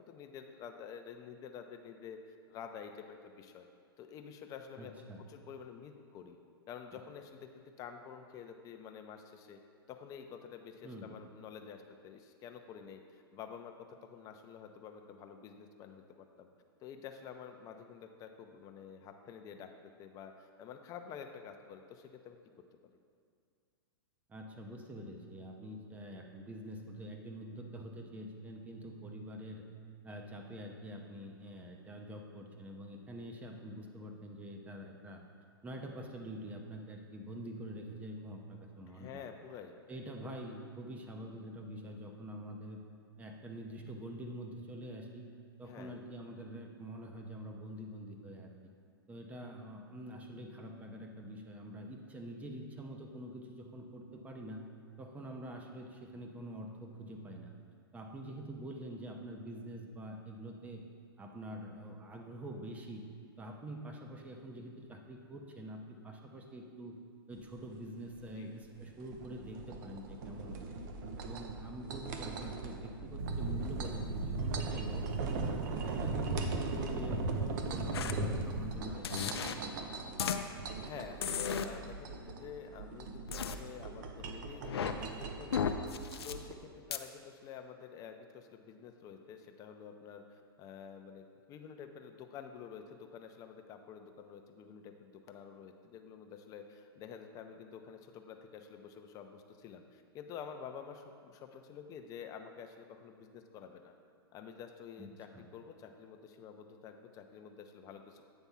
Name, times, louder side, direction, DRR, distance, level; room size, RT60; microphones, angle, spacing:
voice 1, 0.0-2.2 2.5-3.7 4.0-6.4 6.7-7.5 7.8-9.6 9.9-16.5 16.8-19.7 20.0-22.4 38.9-39.8 45.6-46.0 68.3-68.5 80.8-103.9 104.3-108.2, left 7 dB, 25° left, 5 dB, 0.5 m, -49 dB
voice 2, 4.8-5.2 10.8-11.1 24.3-29.6 30.0-35.2 35.6-39.2 39.9-42.8 43.2-45.2 45.6-48.5 49.1-54.6 55.0-57.5 57.9-60.8 61.2-63.1 63.4-67.0 67.3-70.6 71.2-75.5 75.8-80.0 105.0-105.4, right 1 dB, 10° right, 2 dB, 0.7 m, -46 dB
sound 1, 67.3-86.6, right 4 dB, 50° right, 0.7 m, -42 dB
sound 2, 73.2-78.8, right 2 dB, 75° right, 1.1 m, -36 dB
sound 3, 77.9-78.1 79.0-79.6 80.2-80.4 81.2-81.7 83.3-83.6 84.6-85.0 85.5-86.3 86.9-87.0, left 7 dB, 90° left, 0.5 m, -34 dB
8.4 x 3.5 x 5.5 m, 2.2 s
hypercardioid pair, 135°, 13 cm